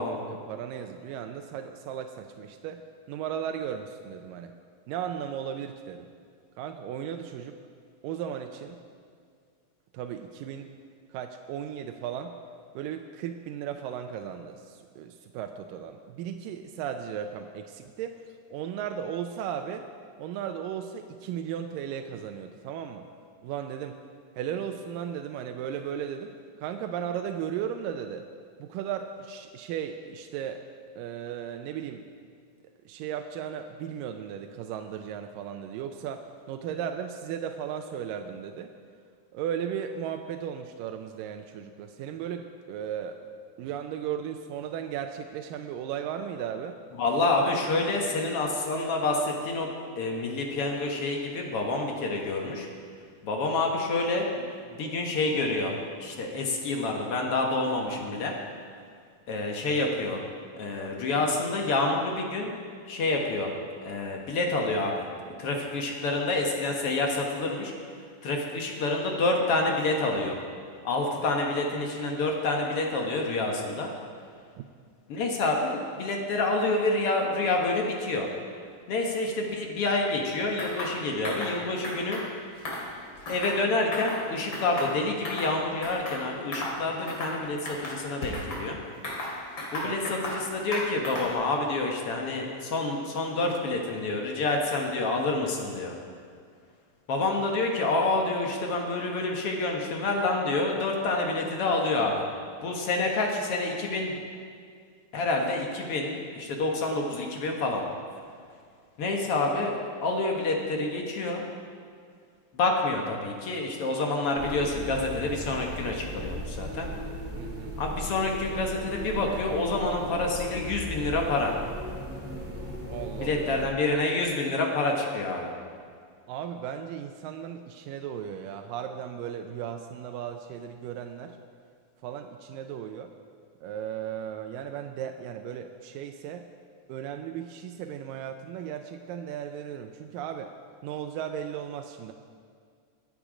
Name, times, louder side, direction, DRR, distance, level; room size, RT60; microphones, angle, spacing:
voice 1, 0.3-2.8 3.1-4.5 4.9-6.1 6.6-7.6 8.0-8.8 9.9-10.7 11.1-12.4 12.8-18.2 18.5-19.9 20.2-23.1 23.4-24.0 24.4-26.3 26.6-28.3 28.6-30.6 31.0-32.1 32.9-38.7 39.3-43.2 43.6-46.8 74.6-74.7 89.8-90.0 117.3-117.8 122.9-123.4 126.3-131.4 132.0-133.1 133.6-136.5 136.9-140.5 140.8-142.1, right 9 dB, 80° right, 5 dB, 2.2 m, -36 dB
voice 2, 47.0-49.7 50.0-52.7 53.2-54.5 54.8-55.7 56.0-58.3 59.3-60.2 60.6-62.5 62.9-63.5 63.8-65.1 65.4-67.7 68.2-70.4 70.8-73.9 75.1-78.3 78.9-82.2 83.3-88.8 89.7-96.0 97.1-102.2 102.6-104.1 105.1-107.8 109.0-111.4 112.5-116.9 117.8-121.5 123.2-125.5, left 2 dB, 60° left, 1 dB, 1.5 m, -28 dB
sound 1, 80.6-80.9 81.2-81.5 81.8-82.3 82.6-83.6 83.9-84.2 84.5-85.5 85.8-86.2 86.5-86.8 87.1-87.4 87.7-88.6 89.0-90.4 90.7-91.4, left 1 dB, 40° left, 2.7 m, -35 dB
sound 2, 114.4-123.7, equal, 5° right, 1.3 m, -37 dB
21.5 x 7.6 x 5.0 m, 2.1 s
omnidirectional pair, 4.0 m